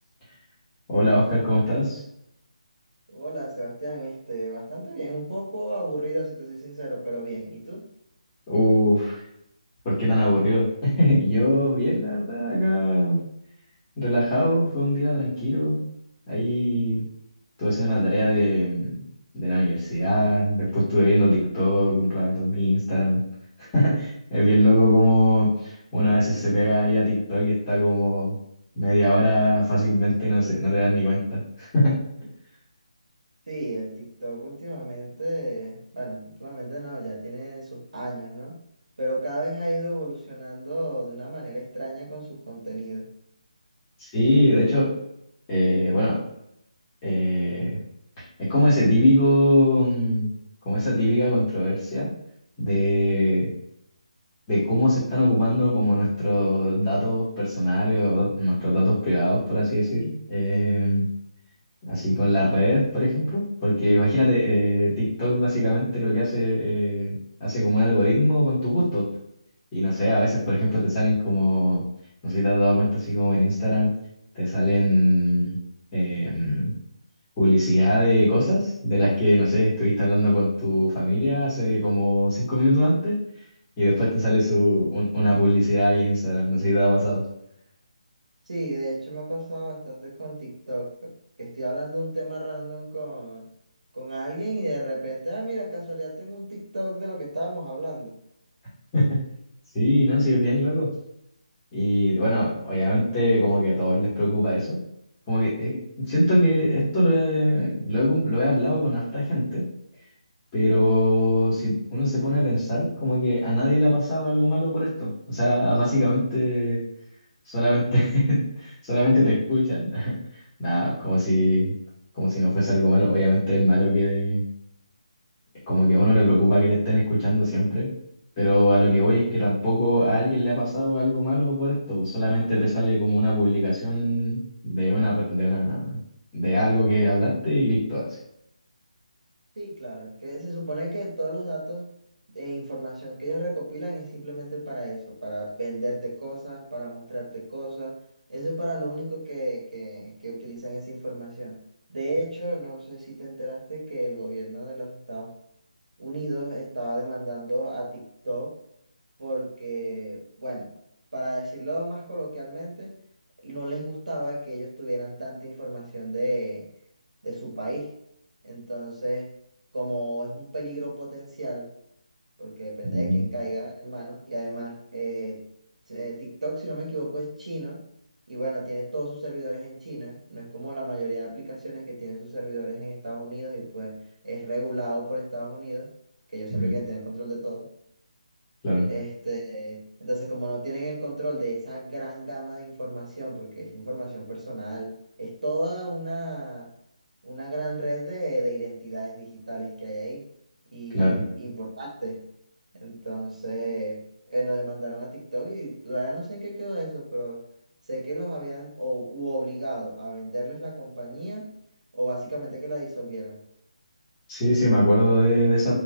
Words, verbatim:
Hola Oscar, ¿cómo estás? Hola Sebastián, este, bastante bien, un poco aburrido si te soy sincero, pero bien. ¿Y tú? Uf, ¿por qué tan aburrido? Yo bien, la verdad, acá relajado, fue un día tranquilo. Ahí tuve que hacer una tarea de, de la universidad, después estuve viendo TikTok un rato en Instagram. Es bien loco como una vez se pega ahí a TikTok y está como media hora fácilmente y no sé, no te das ni cuenta. Sí, el TikTok últimamente, bueno, últimamente no, ya tiene sus años, ¿no? Pero cada vez ha ido evolucionando de una manera extraña con sus contenidos. Sí, de hecho, eh, bueno. Eh, es como ese típico, mm, como esa típica controversia de, de cómo se están ocupando como nuestros datos personales o nuestros datos privados, por así decir, eh, así con las redes, por ejemplo, porque imagínate, eh, TikTok básicamente lo que hace, eh, hace como un algoritmo con tus gustos. Y no sé, a veces, por ejemplo, te salen como, no sé si te has dado cuenta, así como en Instagram, te salen em, publicidad de cosas de las que, no sé, estuviste hablando con tu familia hace como cinco minutos antes y después te sale su, un- una publicidad ahí en Instagram, no sé si te ha pasado. Sí, de hecho me ha pasado bastante con TikTok, que estoy hablando de un tema random con, con alguien y de repente, ah, mira, casualidad tengo un TikTok de lo que estábamos hablando. Sí, no, sí, es bien loco. Y bueno, obviamente como que a todos les preocupa eso. Como que eh, siento que esto lo he, lo he, lo he hablado con harta gente. Pero si uno se pone a pensar, como que a nadie le ha pasado algo malo por esto. O sea, básicamente solamente, solamente te escuchan. Nada, como si, como si no fuese algo malo. Obviamente es malo que es como que a uno le preocupa que te estén escuchando siempre. Pero a lo que voy es que tampoco a alguien le ha pasado algo malo por esto. Solamente te sale como una publicación de una, de una, de algo que hablaste y listo, así. Sí, claro, es que se supone que todos los datos e información que ellos recopilan es simplemente para eso, para venderte cosas, para mostrarte cosas. Eso es para lo único que, que, que utilizan esa información. De hecho, no sé si te enteraste que el gobierno de los Estados Unidos estaba demandando a TikTok porque, bueno, para decirlo más coloquialmente, no les gustaba que ellos tuvieran tanta información de, de su país. Entonces, como es un peligro potencial, porque depende de quién Mm. caiga en manos, y además eh, eh, TikTok, si no me equivoco, es chino, y bueno, tiene todos sus servidores en China, no es como la mayoría de aplicaciones que tienen sus servidores en Estados Unidos y pues es regulado por Estados Unidos, que ellos siempre quieren Mm, tener control de todo. claro. Este, entonces, como no tienen el control de esa gran gama de información, porque es información personal, es toda una, una gran red de, de identidades digitales que hay ahí Claro. y importantes. Entonces, eh, lo demandaron a TikTok y todavía no sé en qué quedó eso, pero sé que los habían o, u obligado a venderles la compañía o básicamente que la disolvieran. Sí, sí, me acuerdo de, de esa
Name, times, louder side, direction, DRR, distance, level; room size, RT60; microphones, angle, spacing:
voice 1, 0.9-2.0 8.5-9.2 9.8-13.2 14.0-15.9 16.3-17.0 17.6-19.0 19.3-23.2 23.7-28.4 28.7-32.0 44.0-44.9 45.5-46.2 47.0-47.8 48.4-50.3 50.6-52.1 52.6-53.5 54.5-61.1 61.9-69.0 69.7-71.8 72.2-73.9 74.3-75.5 75.9-76.7 77.4-83.2 83.8-87.2 98.9-99.2 99.7-100.9 101.7-104.8 105.3-109.6 110.5-116.8 117.5-120.1 120.6-121.7 122.1-124.4 125.7-127.9 128.4-136.0 136.3-138.1 172.9-173.3 186.5-186.7 188.6-188.9 200.9-201.2 214.3-215.7, equal, 20° left, -10 dB, 1.4 m, -22 dB
voice 2, 3.1-7.9 33.5-38.6 39.0-43.1 88.5-93.5 93.9-98.2 100.5-100.8 139.6-141.9 142.3-148.0 148.3-151.6 151.9-155.3 156.0-158.5 159.2-160.7 161.1-163.0 163.4-166.7 167.2-167.9 168.4-169.3 169.7-171.7 172.4-175.4 175.9-177.8 178.3-185.9 186.3-187.7 188.9-196.7 197.2-200.2 200.7-202.3 202.7-207.4 207.9-211.5 211.9-213.4, right 1 dB, 85° right, -1 dB, 1.1 m, -32 dB
3.2 x 2.8 x 2.4 m, 0.76 s
figure-of-eight pair, 165°, 4 cm